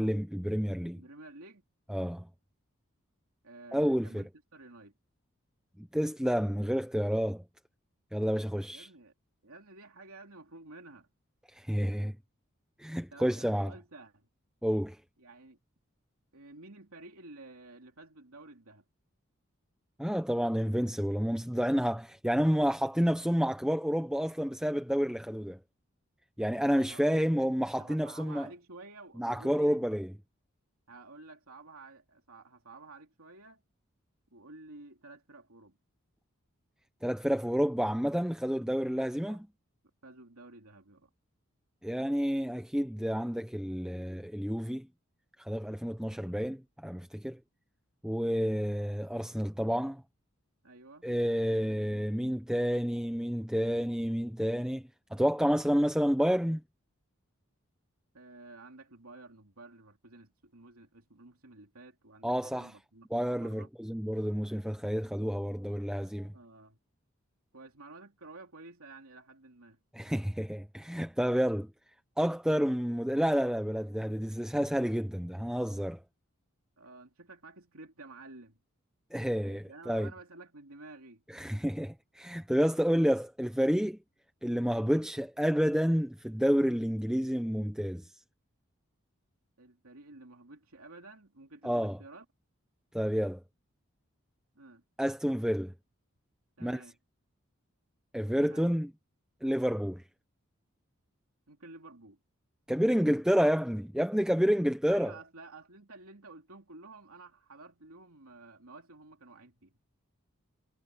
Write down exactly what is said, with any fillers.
البريمير ليج. بريمير ليج. اه آه اول فرقه. مانشستر يونايتد. تسلم من غير اختيارات. يلا يا باشا يا خش. ابني يا ابني دي حاجة يا ابني مفروغ منها. طب خش يا هسألك معلم. سؤال سهل قول. يعني. آه، مين الفريق اللي اللي فاز بالدوري الذهبي؟ اه طبعا انفينسيبل، هم مصدعينها يعني، هم حاطين نفسهم مع كبار اوروبا اصلا بسبب الدوري اللي خدوه ده. يعني انا مش صعب فاهم هم حاطين هصعبها نفسهم عليك شوية مع كبار وقول اوروبا لي. ليه. هقول لك صعبها ع- صع- هصعبها عليك شوية. وقول لي ثلاث فرق في أوروبا ثلاث فرق في اوروبا عامه خدوا الدوري اللا هزيمه. فازوا بالدوري الذهبي. اه يعني اكيد عندك ال- اليوفي، خدها في ألفين واتناشر باين على ما افتكر، وارسنال طبعا. أيوه. آه، مين تاني مين تاني مين تاني اتوقع مثلا مثلا بايرن. آه، عندك البايرن وباير ليفركوزن الس- الموسم الموسم اللي فات، وعندك اه البايرن صح، برشلونة في نفس باير الفترة. ليفركوزن برضه الموسم اللي فات خد- خدوها برضه دوري لا هزيمه. آه. كويس، معلوماتك الكروية كويسة يعني إلى حد ما. طب يلا، اكتر مد... لا لا لا بلا، ده ده ده سهل سهل جدا، ده هنهزر. آه، أنت شكلك معاك سكريبت يا معلم. أنا طيب. وأنا بسألك من دماغي. طب يا اسطى قول لي يا اسطى، الفريق اللي ما هبطش ابدا في الدوري الانجليزي الممتاز. الفريق اللي ما هبطش أبدا، ممكن تديني اه اختيارات؟ طب يلا، آه. استون فيلا، مان تمام. سيتي، تمام. ايفرتون، ليفربول. ممكن ليفربول. كبير انجلترا يا ابني، يا ابني كبير ايوه، انجلترا. اصل اصل انت اللي انت قلتهم كلهم انا حضرت لهم آه، مواسم هم كانوا واقعين فيها.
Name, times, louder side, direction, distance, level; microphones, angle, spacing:
voice 1, 0.0-1.0 1.9-2.3 3.7-4.2 5.8-7.4 8.1-8.9 11.5-12.2 12.8-13.7 14.6-15.0 20.0-25.6 26.4-28.5 29.2-30.1 37.0-39.4 41.8-44.9 45.4-47.4 48.0-50.0 51.0-54.8 55.1-56.6 62.2-62.7 63.1-66.3 69.9-71.7 72.2-76.0 79.1-80.1 81.3-84.0 84.4-88.1 91.6-92.0 92.9-93.4 95.0-95.7 96.6-96.8 98.1-98.9 99.4-100.0 102.7-105.1, equal, 5° right, 0.9 m, -29 dB
voice 2, 0.9-1.6 3.4-4.9 8.7-9.1 9.4-11.1 13.1-14.2 15.2-15.6 16.3-18.8 26.7-27.3 27.8-29.8 30.9-33.6 34.3-35.8 39.2-39.4 40.0-41.1 50.6-51.1 58.1-63.7 66.3-66.8 67.5-69.8 76.8-78.6 79.4-81.2 89.6-92.2 94.5-94.8 96.6-97.0 98.5-98.8 101.5-102.2 104.9-109.7, right 2 dB, 85° right, 3.1 m, -51 dB
head